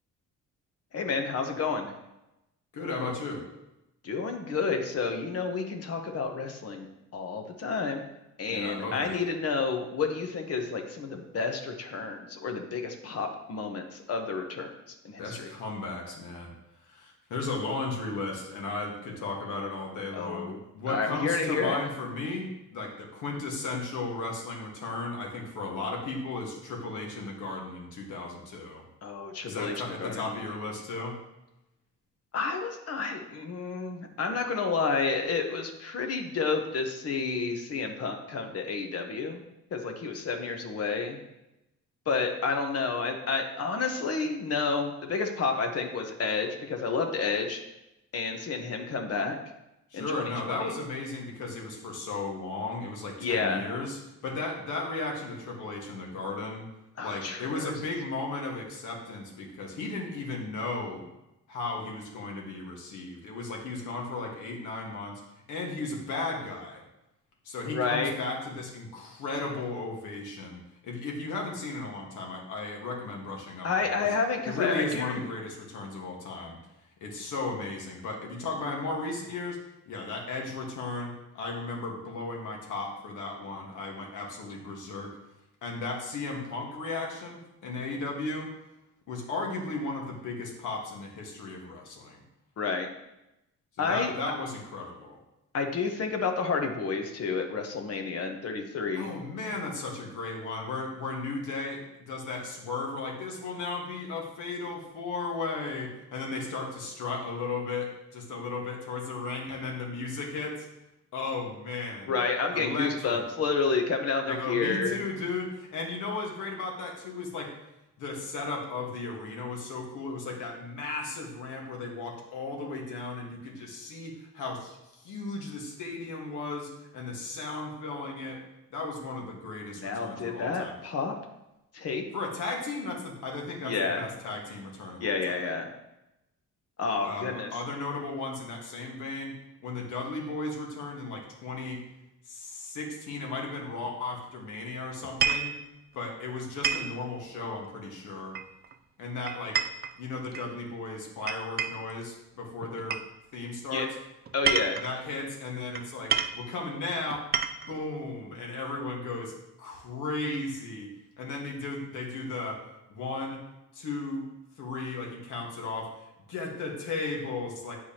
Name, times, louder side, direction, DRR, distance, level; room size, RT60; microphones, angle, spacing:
voice 1, 0.9-1.9 4.0-8.0 8.4-14.7 15.0-15.5 20.1-20.6 20.9-21.8 29.0-30.4 32.3-39.4 39.7-41.2 42.1-47.6 48.1-49.4 49.9-50.7 53.2-53.6 57.0-57.7 67.7-68.1 73.6-75.3 92.6-92.9 93.8-94.1 95.5-99.1 112.1-115.0 129.8-131.1 131.7-132.0 133.6-134.1 135.0-135.7 136.8-137.5 153.7-153.9 154.3-154.8, left 5 dB, 55° left, 5 dB, 1.0 m, -30 dB
voice 2, 2.7-3.4 8.5-9.2 15.2-16.5 16.9-28.8 29.5-31.2 49.9-56.7 57.0-61.0 61.5-65.2 65.5-66.8 67.4-74.1 74.4-76.6 77.0-79.6 79.9-85.2 85.6-88.5 89.1-92.2 93.8-95.2 98.9-110.7 111.1-112.1 112.5-113.2 114.3-117.5 118.0-128.4 128.7-130.7 132.1-135.4 137.0-139.3 139.6-141.8 142.2-145.5 145.9-148.4 149.0-149.6 150.0-153.0 153.3-153.9 154.8-157.3 157.7-159.3 159.6-160.9 161.2-162.6 162.9-163.4 163.7-164.2 164.6-165.9 166.3-167.8, left 3 dB, 85° left, 0 dB, 1.5 m, -35 dB
sound 1, 145.0-145.5 146.6-146.9 148.3-148.7 149.3-150.5 151.3-151.9 152.9-153.1 154.2-155.0 155.7-155.8 156.1-156.4 157.1-157.7, right 7 dB, 35° right, 0.4 m, -29 dB
8.3 x 4.7 x 2.9 m, 0.91 s
cardioid pair, 90°, 30 cm